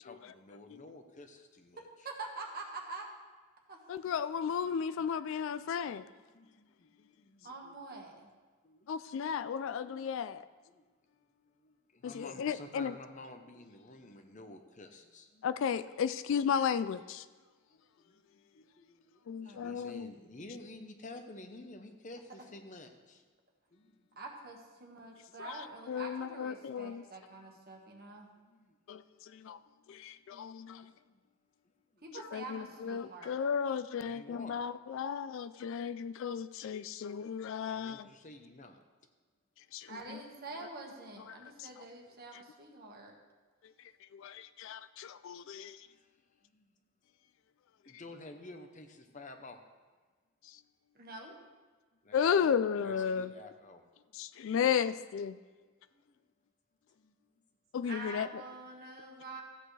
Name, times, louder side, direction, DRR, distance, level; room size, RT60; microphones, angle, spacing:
voice 1, 0.0-2.1 4.0-4.1 4.6-4.8 5.0-5.2 5.7-7.8 8.6-8.9 10.6-10.9 11.6-15.6 17.7-23.2 23.7-24.1 25.3-25.4 27.3-27.6 28.4-28.8 30.8-31.2 31.9-32.0 34.0-34.6 37.7-38.8 45.4-45.5 45.9-46.1 46.4-46.7 47.8-49.6 52.0-52.5 52.8-53.8 54.1-54.2 55.9-56.2 57.0-57.4 58.6-58.8, left 2 dB, 35° left, 6 dB, 0.7 m, -52 dB
voice 2, 2.0-3.1 3.7-3.8 7.4-8.3 19.4-20.1 24.2-28.3 32.0-33.4 39.9-43.1 50.9-51.3 57.9-59.4, right 3 dB, 45° right, 1 dB, 1.5 m, -46 dB
voice 3, 3.9-6.0 8.9-10.4 12.0-12.9 15.4-17.2 19.3-20.1 25.9-27.0 28.9-29.0 29.3-29.6 29.9-30.8 32.3-38.1 39.7-40.0 44.1-45.8 52.1-53.3 54.2-55.4 57.7-58.3, left 7 dB, 60° left, 15 dB, 0.3 m, -34 dB
14.5 x 8.4 x 3.2 m, 1.4 s
head